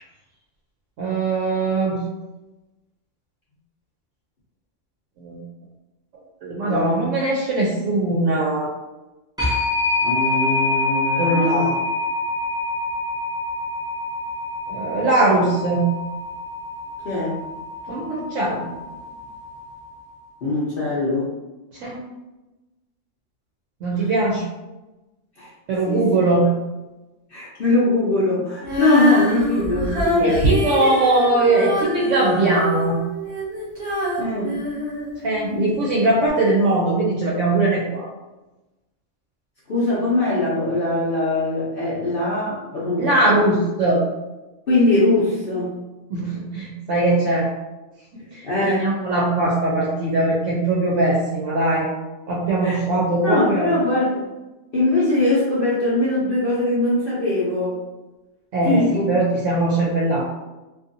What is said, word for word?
Eh, Madonna, non me ne esce nessuna. Con la. Eh, Larus. Che è? Un uccello. Un uccello? C'è? Non ti piace? Te lo Sì, sì, googolo. me lo googolo. No, no, mi fido, mi È fido. tipo, è tipo il gabbiano. Eh, È diffuso in gran parte del mondo, quindi ce l'abbiamo pure noi qua. scusa, com'è la, la, la, la, è la russa? Larus. Quindi russo. Sai che c'è? Eh. Finiamola qua sta partita perché è proprio pessima, dai. Abbiamo fatto No, proprio. però guarda, invece io ho scoperto almeno due cose che non sapevo. Eh sì, però Tipo, ci siamo cervellati.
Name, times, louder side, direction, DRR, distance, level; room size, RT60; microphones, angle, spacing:
voice 1, 1.0-2.0 5.2-5.4 6.4-8.7 11.2-11.8 14.7-15.9 17.9-18.7 21.8-22.0 23.8-24.4 25.7-26.5 30.2-33.0 35.2-38.1 43.0-44.1 46.1-47.5 48.3-51.9 52.3-53.7 58.5-60.2, right 2 dB, 75° right, -4 dB, 0.9 m, -20 dB
voice 2, 6.6-7.0 10.0-11.7 17.0-17.4 20.4-21.3 24.0-24.1 25.4-25.5 25.9-26.1 27.3-30.7 34.2-34.6 35.5-35.7 39.7-43.4 44.7-45.8 48.4-49.0 52.6-52.8 53.2-54.3 54.7-57.8 58.6-59.0, left 2 dB, 55° left, -8 dB, 0.8 m, -21 dB
sound 1, 9.4-20.0, left 2 dB, 5° right, 0.5 m, -26 dB
Female singing, 28.6-35.7 36.3-36.4, equal, 50° right, 1.1 m, -24 dB
2.6 x 2.6 x 2.6 m, 1.1 s
omnidirectional pair, 1.3 m